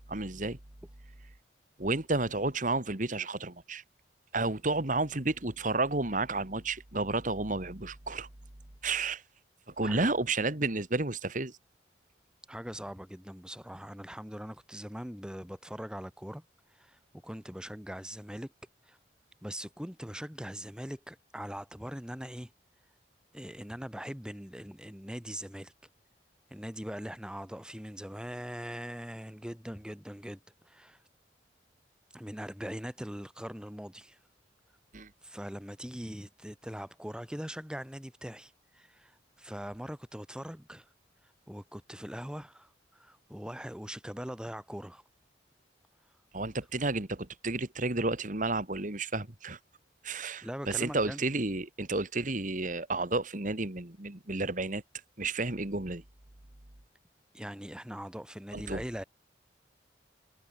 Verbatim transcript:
عامل ازاي؟ وانت ما تقعدش معاهم في البيت عشان خاطر ماتش، او تقعد معاهم في البيت وتفرجهم معاك على الماتش جبرته وهم ما بيحبوش الكوره. فكلها اوبشنات بالنسبه لي مستفز. حاجة صعبة جدا بصراحة. أنا الحمد لله أنا كنت زمان ب- بتفرج على كورة، وكنت بشجع الزمالك. بس كنت بشجع الزمالك على اعتبار إن أنا إيه، إيه، إن أنا بحب ال- ال- النادي الزمالك، النادي بقى اللي احنا أعضاء فيه من زمان جدا جدا جدا، من أربعينات القرن الماضي. مم. فلما تيجي ت- تلعب كورة كده أشجع النادي بتاعي. فمرة كنت بتفرج، وكنت في القهوة، وواحد وشيكابالا ضيع كورة. هو انت بتنهج؟ انت كنت بتجري التراك دلوقتي في الملعب ولا ايه؟ مش فاهم. لا بس انت بكلمك قلت جد. لي انت قلت لي اعضاء في النادي من من, من الاربعينات، مش فاهم ايه الجمله دي. يعني احنا أعضاء في النادي انتوا؟ العيلة.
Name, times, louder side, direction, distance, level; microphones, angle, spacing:
voice 1, 0.1-0.6 1.8-3.8 4.3-8.3 8.8-9.2 9.7-11.6 34.9-35.1 46.3-49.6 50.0-54.8 55.2-56.0 58.5-58.8, right 3 dB, 45° right, 2.2 m, -31 dB
voice 2, 12.5-16.4 16.7-18.5 18.8-19.0 19.4-22.5 23.3-25.7 26.5-31.0 32.1-34.2 35.2-40.9 41.5-45.0 50.4-51.2 57.3-59.0, equal, 5° right, 2.3 m, -41 dB
head